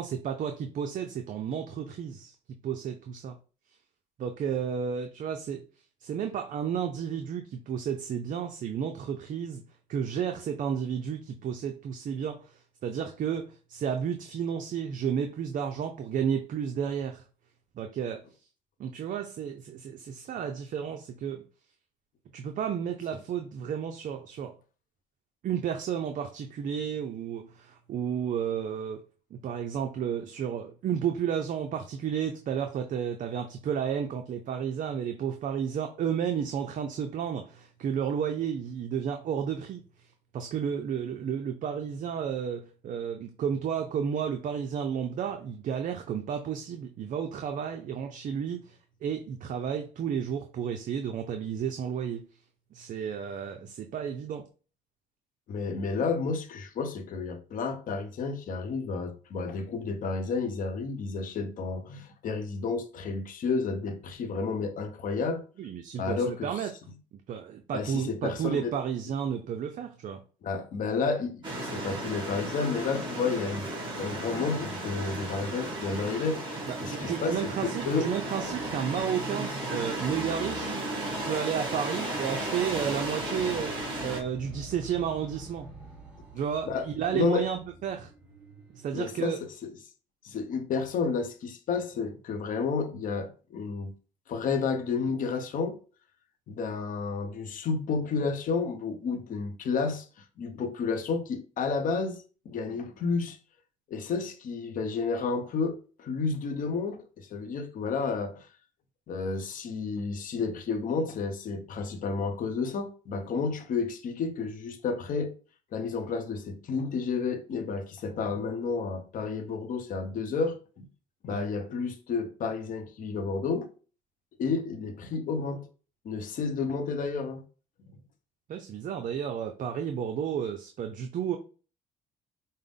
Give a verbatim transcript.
c'est pas toi qui possèdes, c'est ton entreprise qui possède tout ça. Donc, euh, tu vois, c'est, c'est même pas un individu qui possède ses biens, c'est une entreprise que gère cet individu qui possède tous ses biens. C'est-à-dire que c'est à but financier. Je mets plus d'argent pour gagner plus derrière. Donc, euh, donc tu vois, c'est c'est- c'est- c'est ça la différence. C'est que tu peux pas mettre la faute vraiment sur, sur une personne en particulier ou, ou, euh, ou par exemple sur une population en particulier. Tout à l'heure, toi, tu avais un petit peu la haine contre les Parisiens, mais les pauvres Parisiens eux-mêmes, ils sont en train de se plaindre que leur loyer, il devient hors de prix. Parce que le, le, le, le Parisien, euh, euh, comme toi, comme moi, le Parisien lambda, il galère comme pas possible. Il va au travail, il rentre chez lui et il travaille tous les jours pour essayer de rentabiliser son loyer. C'est euh, c'est pas évident. Mais, mais là, moi, ce que je vois, c'est qu'il y a plein de Parisiens qui arrivent, à, voilà, des groupes des Parisiens, ils arrivent, ils achètent dans des résidences très luxueuses à des prix vraiment mais incroyables, Oui, mais s'ils peuvent se alors le que permettre. si, Pas, pas bah, si tous, ces pas tous les personnes, Parisiens ne peuvent le faire, tu vois. bah, bah là, il- c'est pas tous les Parisiens, mais là, tu vois, il y a une- un grand nombre de, de Parisiens qui viennent d'arriver. Bah, Et ce qui se du, du passe, même c'est que principe, du eux, même principe qu'un Marocain euh, méga riche peut aller à Paris et acheter euh, la moitié euh, du dix-septième arrondissement. Tu vois, bah, il a les non, mais moyens de le faire. Mais C'est-à-dire ça, que, c'est c'est- c'est une personne. Là, ce qui se passe, c'est que vraiment, il y a une vraie vague de migration d'un, d'une sous-population ou, ou d'une classe d'une population qui, à la base, gagne plus. Et ça, ce qui va générer un peu plus de demandes. Et ça veut dire que, voilà, euh, si, si les prix augmentent, c'est c'est principalement à cause de ça. Bah, comment tu peux expliquer que juste après la mise en place de cette ligne T G V eh ben, qui sépare maintenant à Paris et Bordeaux, c'est à deux heures, bah, il y a plus de Parisiens qui vivent à Bordeaux et les prix augmentent, ne cessent d'augmenter d'ailleurs, hein. ouais, c'est bizarre. D'ailleurs, euh, Paris et Bordeaux, euh, c'est pas du tout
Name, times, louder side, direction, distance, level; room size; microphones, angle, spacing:
voice 1, 0.0-3.4 4.2-5.6 6.0-9.6 9.9-17.2 17.8-18.2 18.8-21.4 22.3-24.5 25.4-29.0 29.3-39.8 40.3-52.3 52.7-54.5 65.6-66.7 67.3-70.2 76.7-80.8 81.3-85.7 86.3-88.1 88.7-89.4 121.3-121.4 128.5-131.4, right 8 dB, 50° right, 0.5 m, -32 dB
voice 2, 55.5-65.4 66.0-66.5 67.7-68.8 70.4-73.7 74.0-78.1 86.7-87.5 88.9-89.7 90.2-93.9 94.3-95.8 96.5-102.2 102.4-103.4 103.9-108.5 109.1-115.3 115.7-120.9 121.2-123.7 124.4-125.7 126.0-127.4, left 4 dB, 55° left, 0.8 m, -31 dB
sound 1, 71.4-84.2, right 1 dB, 25° right, 1.9 m, -34 dB
sound 2, 83.0-89.3, right 3 dB, 10° right, 1.9 m, -48 dB
5.4 x 2.1 x 3.5 m
cardioid pair, 110°, 17 cm